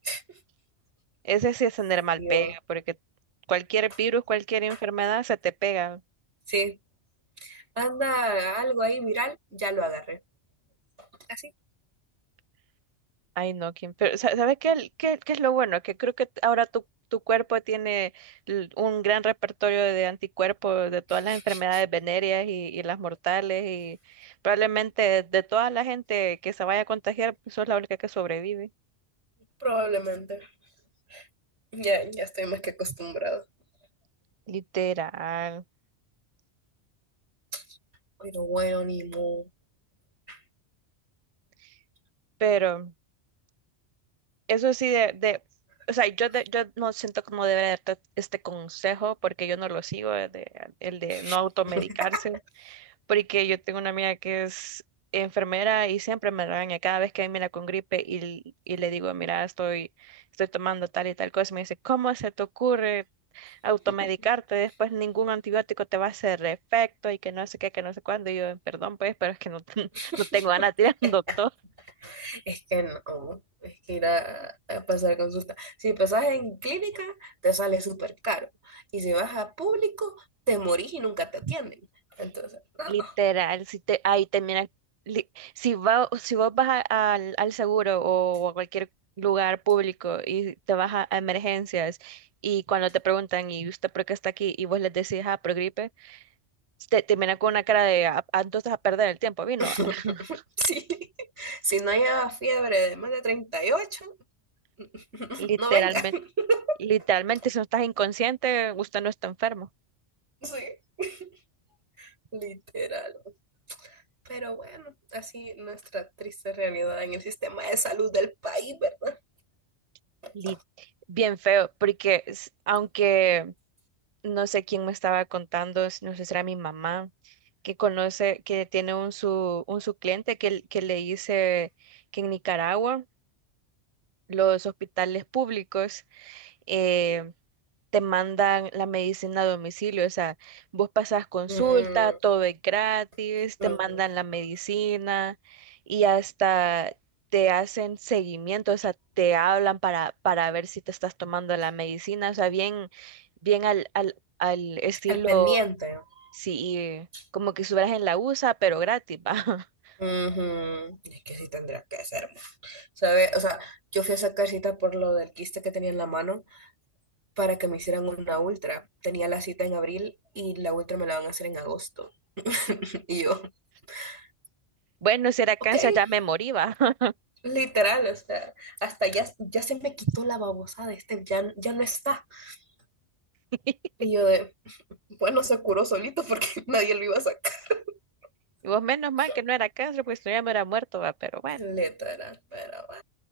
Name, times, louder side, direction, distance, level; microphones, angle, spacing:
voice 1, 1.3-2.8 3.5-6.0 13.4-16.8 17.1-28.7 34.5-35.6 42.4-42.9 44.5-45.4 45.9-52.4 52.6-54.8 55.1-63.0 63.3-71.5 82.9-84.7 85.1-88.9 89.2-96.2 96.9-100.1 105.4-106.1 106.8-109.7 120.3-120.6 121.1-123.5 124.2-127.1 127.6-131.7 132.1-133.0 134.3-137.3 137.9-146.9 147.3-154.1 154.4-155.6 156.3-157.1 157.3-159.6 175.0-177.1 183.7-183.8 188.6-191.6, right 9 dB, 45° right, 0.5 m, -26 dB
voice 2, 2.2-2.5 6.5-6.8 7.4-10.2 11.3-11.5 21.1-21.6 29.6-30.5 31.1-31.3 31.7-33.4 37.5-37.6 38.2-39.5 40.3-40.4 51.1-51.4 51.7-52.3 63.9-64.1 69.9-70.7 71.0-71.4 72.0-81.8 82.2-83.1 99.6-101.1 101.4-104.2 104.8-106.8 110.4-111.4 112.0-113.2 113.8-113.9 114.3-119.2 120.2-120.6 141.5-142.2 143.6-144.0 155.1-156.3 157.1-157.2 160.0-166.7 167.4-172.1 172.4-173.5 173.9-174.3 175.7-176.0 177.4-182.6 184.0-184.8 185.1-188.0 189.3-189.4 191.5-193.0, right 2 dB, 80° right, 6.9 m, -29 dB
omnidirectional pair, 1.2 m